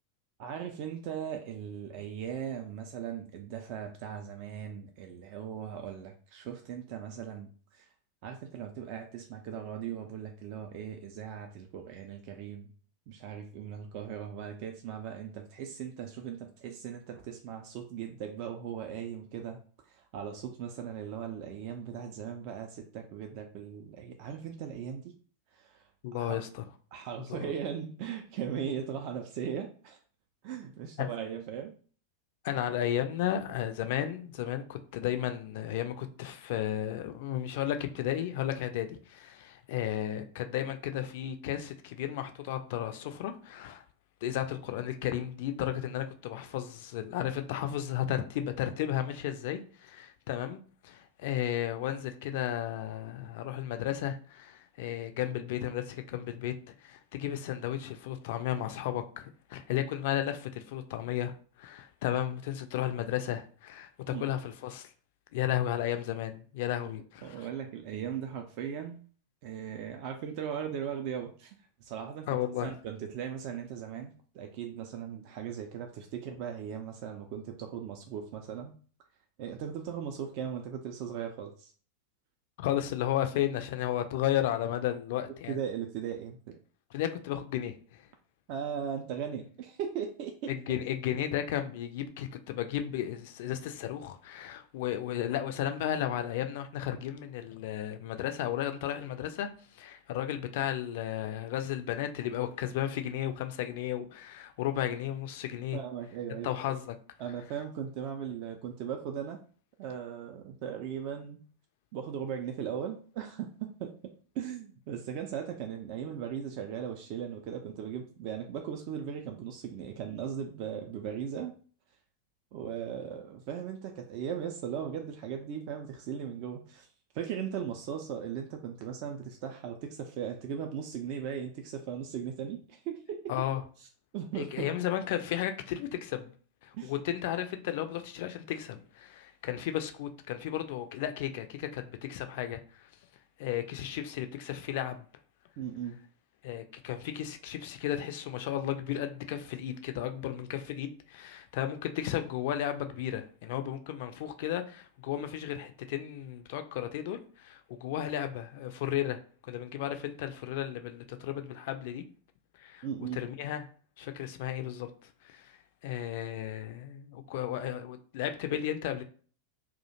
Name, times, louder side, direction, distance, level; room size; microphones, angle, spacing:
voice 1, 0.4-7.9 8.2-12.7 13.1-19.6 19.9-25.1 25.5-26.4 26.9-30.0 30.4-31.7 64.1-64.3 67.2-69.0 69.4-71.6 71.8-78.7 79.4-81.7 85.5-86.6 88.5-90.5 105.7-106.5 107.2-109.4 109.8-111.4 111.9-121.5 122.5-126.9 127.1-133.3 134.1-134.7 136.7-136.9 145.6-146.0 162.8-163.2, right 8 dB, 45° right, 0.3 m, -38 dB
voice 2, 26.0-26.6 27.3-27.5 31.0-31.1 32.4-43.8 44.2-64.9 65.3-67.5 72.3-72.7 82.6-85.6 86.9-88.0 90.5-105.8 106.4-107.0 133.3-133.6 134.3-136.3 136.6-142.9 143.4-145.0 146.4-159.2 159.4-162.0 162.6-162.9 163.1-163.7 164.0-164.9 165.2-165.6 165.8-169.0, left 11 dB, 50° left, 0.3 m, -34 dB
2.3 x 2.1 x 2.8 m
figure-of-eight pair, 90°, 0 cm